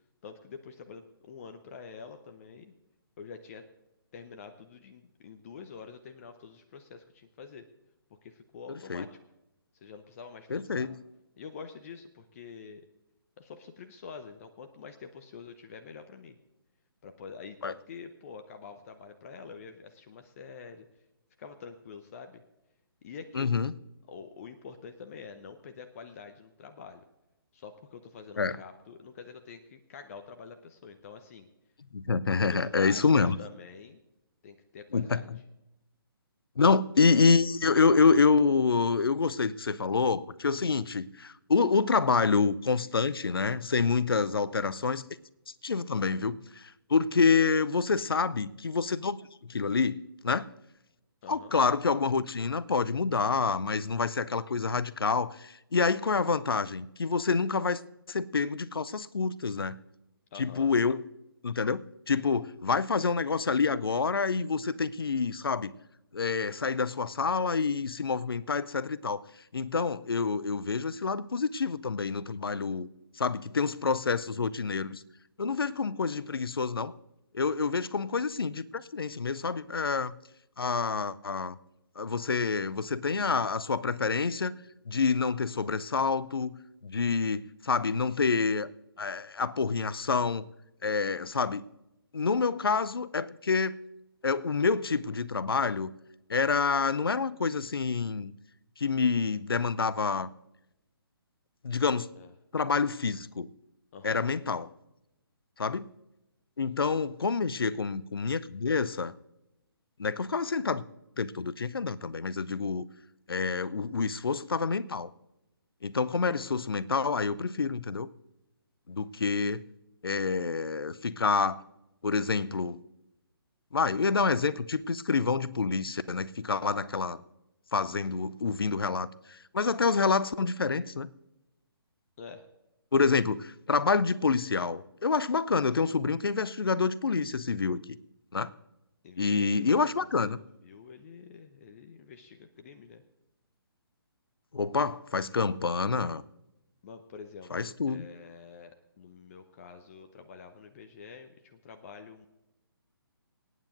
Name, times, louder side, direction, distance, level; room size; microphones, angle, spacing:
voice 1, 0.2-2.7 3.2-3.7 4.1-7.7 8.2-9.2 9.7-10.9 11.4-12.9 13.4-16.4 17.0-21.0 21.4-22.4 23.0-23.6 24.1-27.0 27.5-31.5 32.3-34.0 34.4-35.3 51.2-51.6 60.3-60.7 102.1-102.3 103.9-104.3 132.2-132.5 139.0-139.9 140.2-143.0 146.8-152.3, left 6 dB, 35° left, 0.7 m, -46 dB
voice 2, 8.7-9.0 10.5-11.0 17.6-17.7 23.3-23.7 28.4-28.6 31.9-33.4 34.9-35.2 36.6-45.0 45.6-50.4 51.3-57.8 58.1-59.8 60.4-61.0 61.4-61.8 62.1-65.7 66.1-69.2 69.5-72.9 73.2-75.0 75.4-76.9 77.3-80.1 80.6-81.6 82.0-84.6 84.9-86.6 86.8-88.7 89.0-90.5 90.8-91.6 92.1-93.8 94.2-95.9 96.3-98.3 98.8-100.3 101.6-102.1 102.5-103.5 104.0-104.7 105.6-105.9 106.6-109.1 110.0-110.8 111.2-112.8 113.3-115.1 115.8-118.1 118.9-119.6 120.0-121.6 122.0-122.8 123.7-127.2 127.7-131.1 132.9-138.0 138.3-138.5 139.2-140.4 144.5-146.2 147.5-148.1, left 5 dB, 70° left, 0.5 m, -27 dB
27.5 x 9.2 x 2.5 m
figure-of-eight pair, 140°, 13 cm